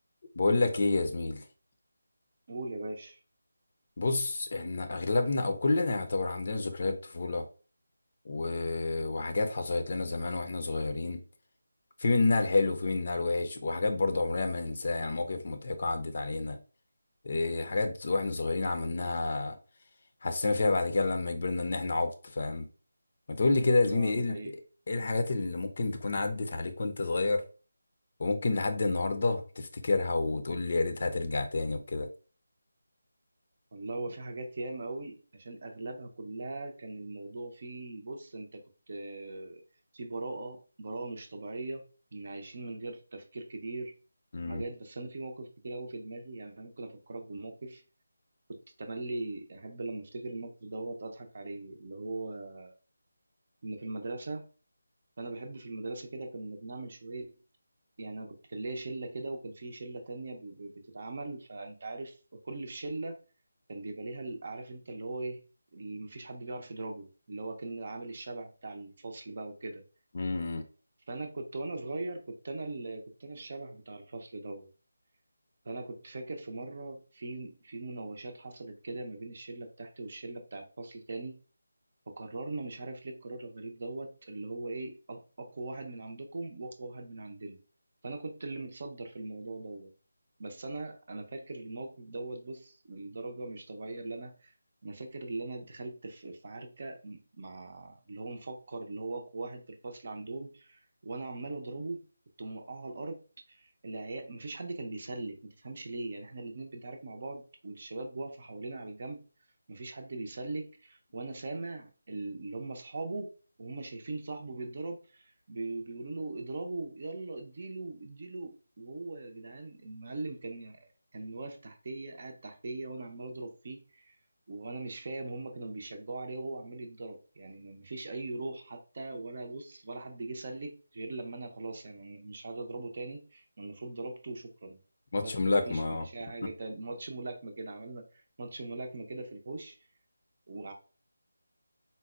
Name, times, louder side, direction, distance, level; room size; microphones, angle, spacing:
voice 1, 0.4-1.4 4.0-7.4 8.3-11.2 12.0-16.6 17.2-19.6 20.2-22.7 23.3-24.3 24.9-27.4 28.2-32.1 44.3-44.6 70.1-70.6 135.1-136.0, left 3 dB, 50° left, 0.5 m, -29 dB
voice 2, 2.5-3.2 23.8-24.5 33.7-39.6 39.9-43.9 44.4-47.8 48.5-52.8 53.6-54.4 55.2-57.3 58.0-63.2 63.7-65.4 65.7-69.8 71.1-74.7 75.6-81.4 82.1-87.6 88.0-89.9 90.4-94.5 94.8-102.0 102.4-103.2 103.5-109.2 109.7-113.3 113.6-124.1 124.5-134.8 135.1-139.8 140.5-140.7, right 2 dB, 45° right, 0.6 m, -40 dB
3.9 x 2.1 x 2.4 m
figure-of-eight pair, 160°, 0 cm